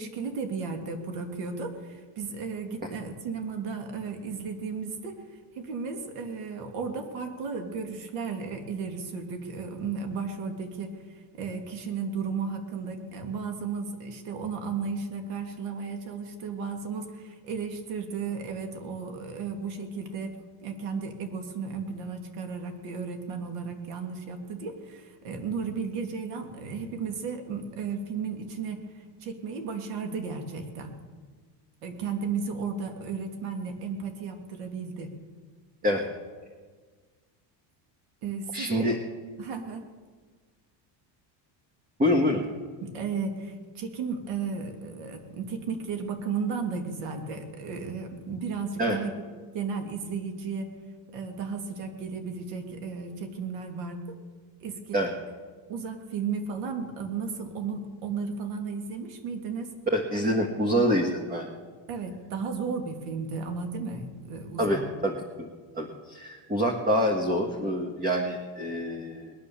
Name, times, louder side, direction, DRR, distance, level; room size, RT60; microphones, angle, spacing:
voice 1, 0.0-5.2 5.5-11.0 11.3-20.3 20.6-30.9 31.8-35.1 38.2-38.9 39.4-39.8 42.8-49.1 49.5-50.7 51.1-54.0 54.6-55.0 55.7-59.7 61.9-64.8, right 5 dB, 80° right, 5 dB, 2.8 m, -34 dB
voice 2, 38.5-39.0 42.0-42.4 48.8-49.0 54.9-55.1 59.9-61.5 64.6-65.1 65.4-65.5 65.7-69.3, equal, 20° right, 2 dB, 1.7 m, -26 dB
21.0 x 9.7 x 7.1 m, 1.5 s
cardioid pair, 130°, 47 cm